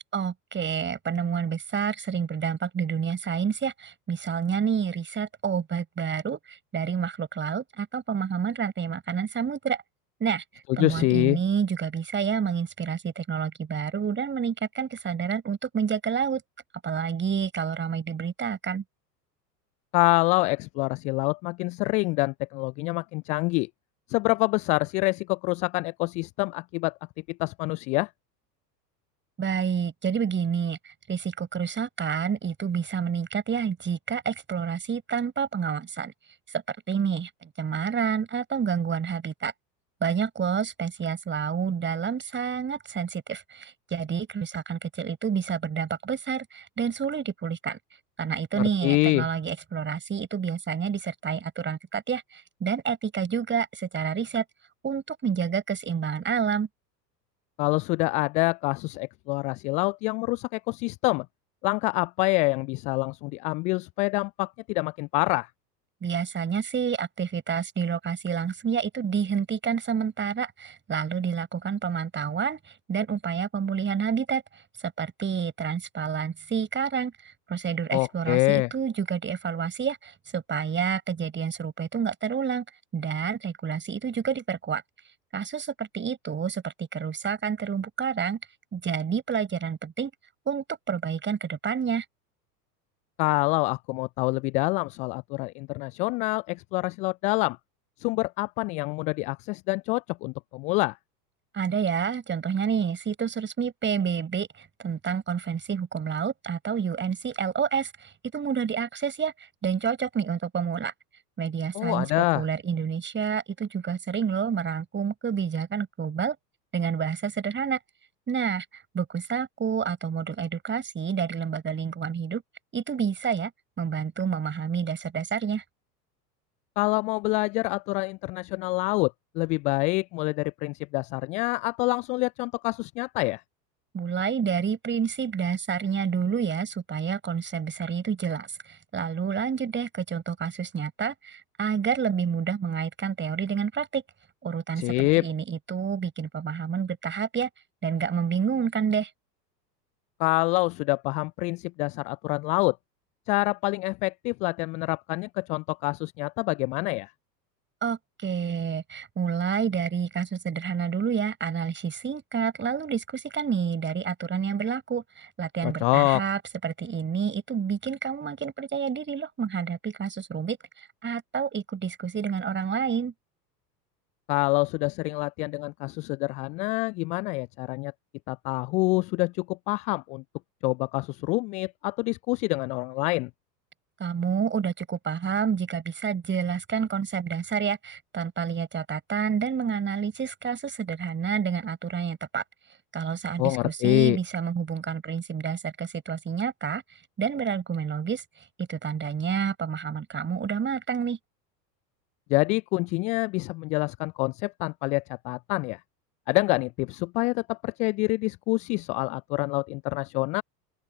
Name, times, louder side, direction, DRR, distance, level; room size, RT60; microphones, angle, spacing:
voice 1, 0.1-9.8 10.2-10.4 10.8-16.4 16.8-18.8 29.4-36.1 36.5-39.5 40.0-47.8 48.2-54.4 54.8-56.7 66.0-72.6 72.9-74.4 74.8-77.1 77.5-82.6 82.9-84.8 85.3-88.4 88.7-90.1 90.5-92.0 101.5-109.3 109.6-110.9 111.4-116.4 116.7-117.8 118.3-122.4 122.7-123.5 123.8-125.6 133.9-144.0 144.4-147.5 147.8-149.1 157.8-173.1 184.0-192.4 192.9-196.8 197.2-198.2 198.6-201.2, right 7 dB, 20° right, 7.2 m, -29 dB
voice 2, 10.8-11.4 19.9-23.7 24.1-26.9 27.3-28.1 48.8-49.3 57.6-61.3 61.6-65.5 77.9-78.7 93.2-97.6 98.0-101.0 111.7-112.4 126.8-133.4 144.8-145.3 150.2-152.8 153.3-157.1 165.6-166.2 174.3-177.9 178.3-180.2 180.6-183.3 193.4-194.2 202.3-205.8 206.3-210.4, left 26 dB, 15° left, 0.3 m, -26 dB
open air
figure-of-eight pair, 85°, 49 cm